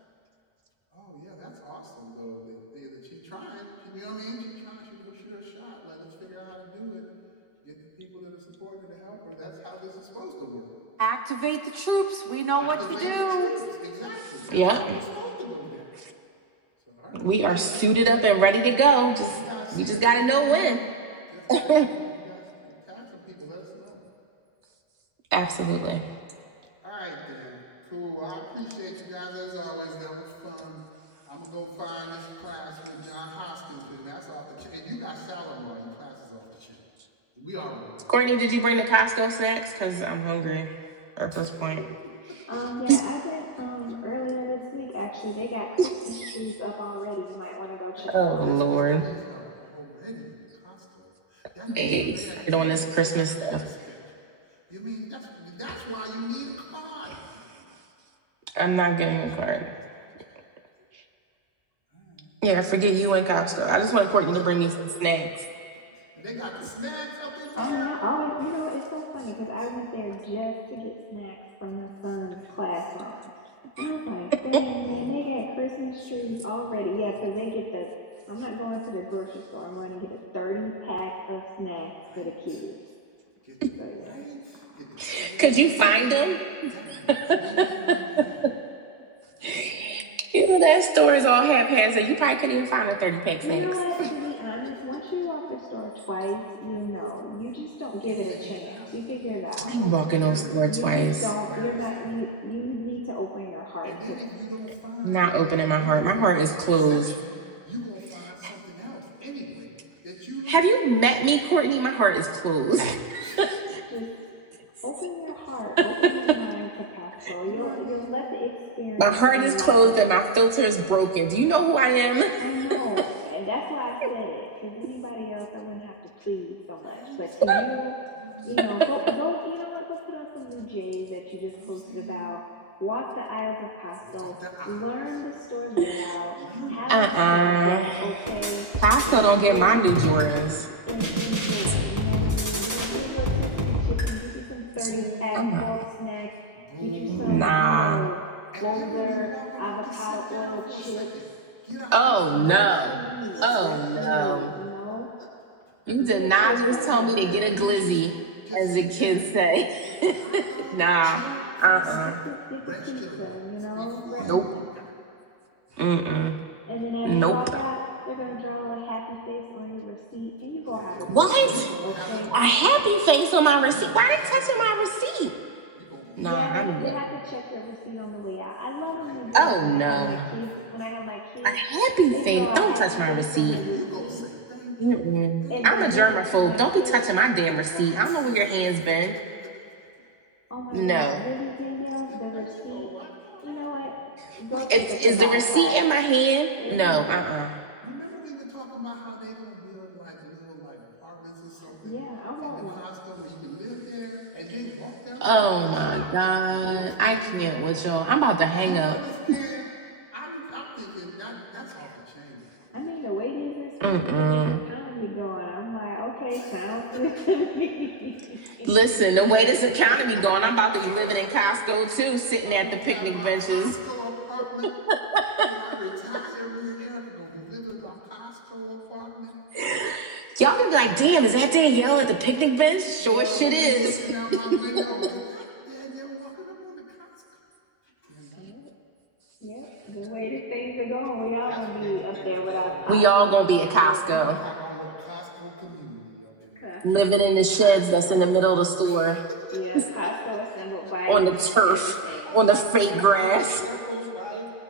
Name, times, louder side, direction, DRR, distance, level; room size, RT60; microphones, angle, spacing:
voice 1, 0.9-7.1 7.6-10.7 12.5-15.9 16.9-18.1 19.3-20.9 21.3-24.0 26.8-30.8 31.3-36.8 37.4-38.1 41.3-42.6 48.0-54.2 54.5-57.7 58.7-58.8 59.7-59.8 60.3-60.4 61.9-62.3 63.9-65.0 65.9-67.9 69.3-69.5 72.3-72.5 74.6-75.1 76.2-76.4 77.0-77.1 82.0-82.6 83.4-86.3 86.7-88.5 89.4-90.1 93.9-95.3 98.1-98.9 99.6-101.2 101.4-102.1 103.8-107.4 107.6-110.6 113.1-114.3 117.4-118.3 126.8-127.2 128.1-128.8 131.5-132.3 134.0-134.9 136.3-137.5 138.7-139.1 142.0-143.0 144.7-145.5 146.5-147.4 148.5-151.2 151.6-152.4 153.2-154.3 154.7-154.8 155.2-155.3 155.8-156.0 156.7-158.0 158.5-159.3 159.8-162.1 162.6-163.4 163.8-164.9 165.7-166.3 168.2-168.4 170.7-172.9 173.5-174.9 175.8-176.7 178.8-180.7 183.5-185.1 185.4-186.0 188.1-188.6 188.9-189.5 190.0-190.1 190.7-190.9 192.1-193.9 194.3-195.5 196.7-197.4 197.8-202.1 202.4-206.1 206.5-208.1 208.6-209.7 210.1-212.8 216.3-217.1 220.0-222.0 222.4-224.8 225.5-229.4 230.7-230.8 233.2-237.1 238.0-238.5 239.8-240.3 241.4-242.9 244.1-246.8 248.8-250.1 250.6-250.9 252.2-254.5, equal, 40° left, -6 dB, 4.3 m, -38 dB
voice 2, 11.0-13.5, right 3 dB, 60° right, 4 dB, 0.9 m, -26 dB
voice 3, 14.5-15.0 17.1-19.3 19.7-20.8 21.5-21.9 25.3-26.0 38.1-40.7 41.2-41.8 42.9-43.0 45.8-45.9 46.2-46.3 48.1-49.0 51.7-53.6 58.5-59.7 62.4-64.7 65.0-65.3 73.8-73.9 83.6-83.7 85.0-86.4 86.6-86.7 87.1-88.2 89.4-90.0 90.3-93.7 94.0-94.1 97.0-97.1 99.7-101.2 105.0-107.0 108.4-108.5 110.5-113.8 115.8-116.4 117.3-117.4 119.0-122.5 122.7-122.8 127.5-127.6 128.6-128.9 135.8-136.1 136.9-138.1 138.8-140.7 145.3-145.6 147.1-148.1 151.9-153.0 153.4-154.5 155.9-158.1 158.5-161.2 161.6-162.2 164.2-164.4 165.8-166.4 167.0-167.4 171.1-171.5 172.3-175.3 176.2-176.9 179.3-180.3 181.4-183.6 184.8-189.1 190.7-191.2 194.7-197.5 205.2-209.0 213.8-214.6 218.7-223.7 224.9-225.5 229.5-233.9 234.3-234.4 234.7-234.8 242.9-244.4 246.8-249.2 251.1-251.9 252.3-253.4, right 5 dB, 85° right, 5 dB, 1.2 m, -22 dB
voice 4, 42.5-48.4 67.5-71.4 71.6-73.2 73.8-77.9 78.3-81.9 82.2-82.7 83.8-84.2 85.4-85.5 93.4-99.7 100.6-104.0 113.9-114.1 114.8-120.2 122.4-127.9 128.4-132.4 132.8-134.3 134.7-136.4 136.7-138.7 139.1-139.9 140.9-146.3 146.8-148.2 148.6-149.3 149.5-151.1 152.1-155.1 156.0-156.9 161.6-162.0 162.3-162.6 162.9-164.4 166.7-172.3 176.2-181.6 182.1-184.2 185.5-187.1 187.5-188.3 190.5-192.9 193.4-193.9 194.4-195.8 196.6-197.2 201.6-202.9 212.7-218.7 233.0-233.6 234.5-235.2 238.4-238.7 239.4-244.0 246.5-247.8 248.0-248.4 249.5-251.2 251.6-252.4, left 1 dB, 15° left, -3 dB, 1.0 m, -32 dB
sound 1, 138.3-139.2 139.6-140.5 140.9-144.1, left 1 dB, 35° right, 2.9 m, -26 dB
26.0 x 19.5 x 2.2 m, 2.6 s
omnidirectional pair, 1.1 m